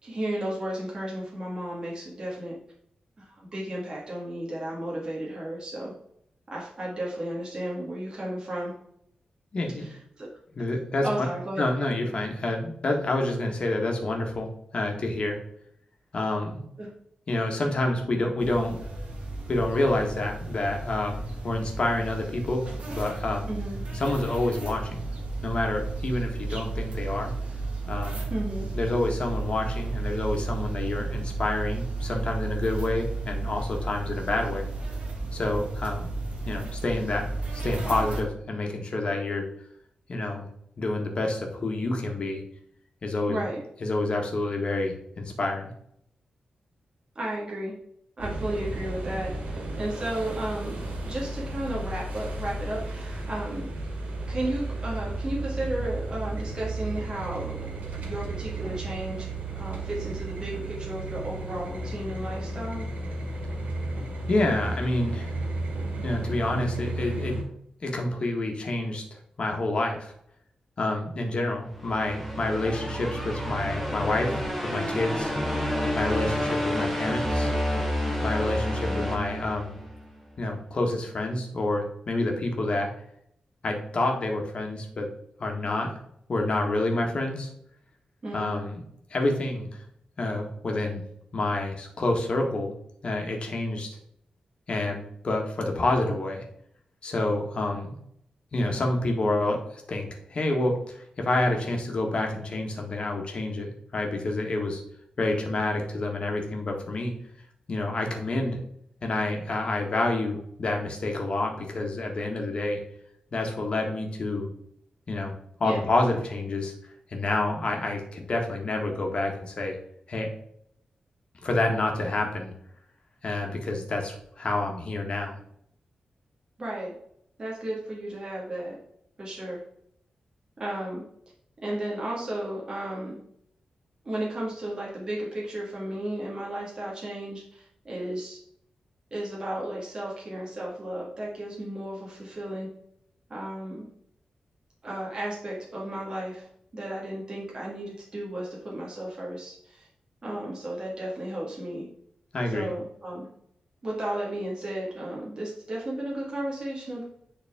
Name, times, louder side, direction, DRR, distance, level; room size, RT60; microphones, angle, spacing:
voice 1, 0.0-2.5 3.2-5.9 6.5-8.7 9.8-10.3 11.0-11.6 16.8-16.9 23.5-23.8 28.3-28.7 43.3-43.6 47.1-47.7 48.2-50.7 51.0-53.6 54.3-57.7 58.0-59.3 59.5-62.9 78.8-79.1 88.2-88.6 115.6-115.8 126.6-126.9 127.4-128.7 129.2-129.6 130.6-131.0 131.6-133.1 134.0-138.4 139.1-142.7 143.3-143.9 144.8-149.9 150.2-151.8 152.5-153.3 153.8-157.0, right 1 dB, 35° right, -4 dB, 1.8 m, -34 dB
voice 2, 9.5-9.8 10.5-11.3 11.6-15.4 16.1-16.6 17.3-18.8 19.5-23.5 23.9-25.0 25.4-27.3 27.9-28.2 28.7-34.7 35.3-36.1 36.4-37.2 37.5-39.5 40.1-40.5 40.8-42.4 43.0-43.4 43.8-45.7 64.3-65.4 66.0-67.4 67.8-70.1 70.8-75.5 75.9-77.5 78.2-79.8 80.4-82.9 83.6-85.1 85.4-85.9 86.3-87.5 88.3-88.8 89.1-89.8 90.2-91.0 91.3-92.7 93.0-94.0 94.7-96.4 97.0-97.9 98.5-104.8 105.2-107.1 107.7-108.6 109.0-112.8 113.3-114.5 115.1-115.3 115.6-116.7 117.1-119.8 120.1-120.3 121.4-122.5 123.2-125.4 152.3-152.7, left 2 dB, 45° left, 2 dB, 1.5 m, -28 dB
sound 1, 18.4-38.2, right 3 dB, 55° right, 1.8 m, -33 dB
sound 2, 48.2-67.4, right 2 dB, 85° right, 2.1 m, -33 dB
sound 3, 71.7-80.1, equal, ahead, 1.3 m, -29 dB
9.7 x 4.0 x 3.6 m, 0.71 s
wide cardioid pair, 150°, 3 cm